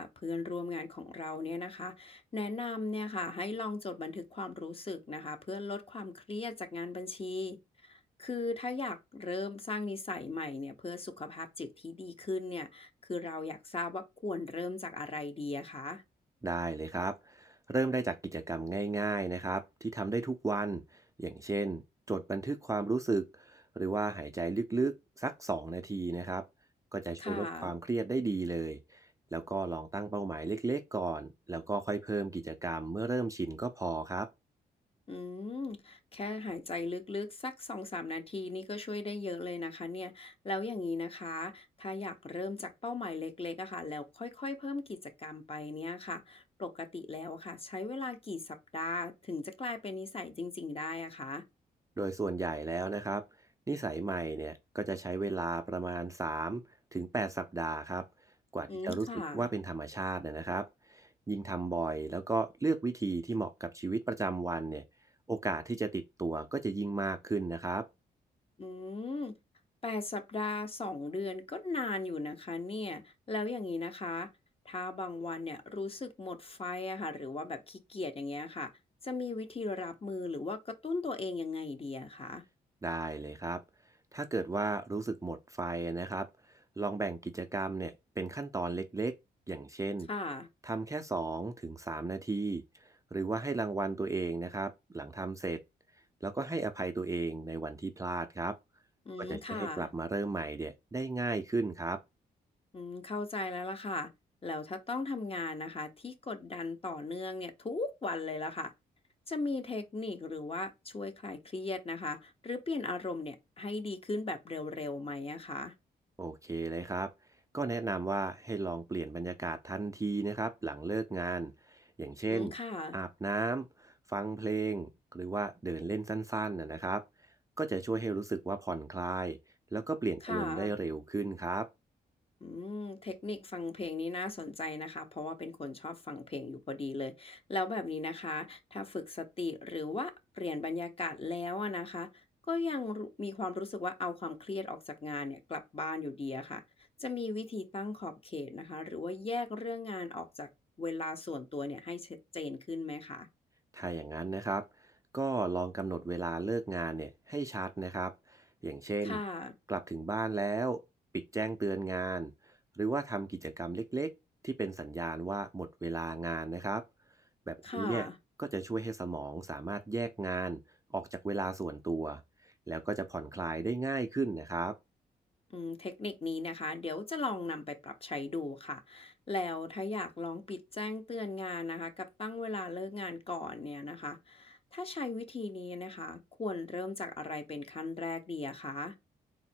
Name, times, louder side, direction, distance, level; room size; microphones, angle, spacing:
voice 1, 0.0-7.6 7.8-16.0 27.2-27.7 35.1-51.4 58.7-59.5 68.6-69.3 69.8-74.3 74.6-78.7 79.0-82.4 90.1-90.5 99.0-99.9 102.7-104.1 104.4-108.7 109.3-115.7 122.3-123.0 130.2-130.7 132.4-146.6 147.0-150.5 150.8-153.3 159.0-159.5 167.6-168.2 175.5-188.9, left 3 dB, 30° left, 0.9 m, -38 dB
voice 2, 16.4-21.8 22.1-26.4 26.9-34.3 52.0-53.2 53.7-56.6 56.9-58.0 58.5-64.8 65.3-67.8 82.8-83.6 84.1-89.1 89.5-90.1 90.6-95.6 96.2-98.6 99.2-102.0 116.2-117.1 117.5-122.5 122.9-127.0 127.6-129.4 129.7-131.7 153.7-159.2 159.7-160.8 161.1-164.1 164.4-166.8 167.5-168.1 168.4-170.6 170.9-174.7, right 3 dB, 15° right, 0.5 m, -35 dB
4.1 x 2.0 x 4.3 m
cardioid pair, 65°, 18 cm